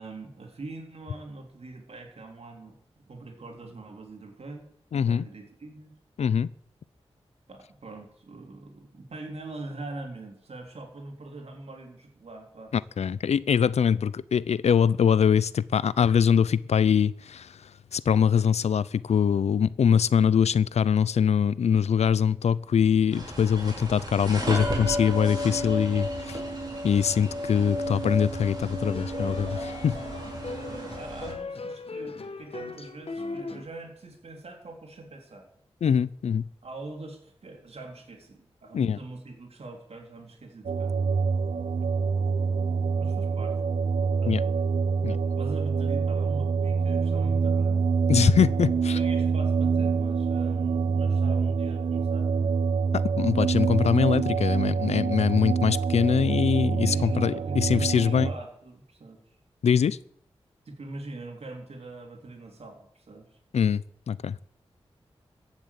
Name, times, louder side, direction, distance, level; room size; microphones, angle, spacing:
voice 1, 0.0-2.8 3.1-4.7 4.9-5.9 7.5-12.7 28.9-29.1 30.7-35.5 36.6-40.9 43.0-43.8 44.2-44.6 45.4-47.9 48.9-52.6 56.8-59.2 60.6-63.4, right 2 dB, 70° right, 3.3 m, -42 dB
voice 2, 4.9-5.3 6.2-6.5 12.7-26.4 26.8-30.0 35.8-36.4 38.7-39.0 44.3-44.4 45.0-45.2 48.1-49.0 52.9-58.3 59.6-60.0 63.5-64.5, left 7 dB, 90° left, 0.5 m, -23 dB
sound 1, 23.1-31.3, equal, 40° right, 4.2 m, -33 dB
sound 2, 28.6-33.7, left 3 dB, 60° left, 1.3 m, -39 dB
sound 3, 40.6-58.3, right 5 dB, 85° right, 0.7 m, -26 dB
14.5 x 7.3 x 8.4 m
cardioid pair, 55°, 11 cm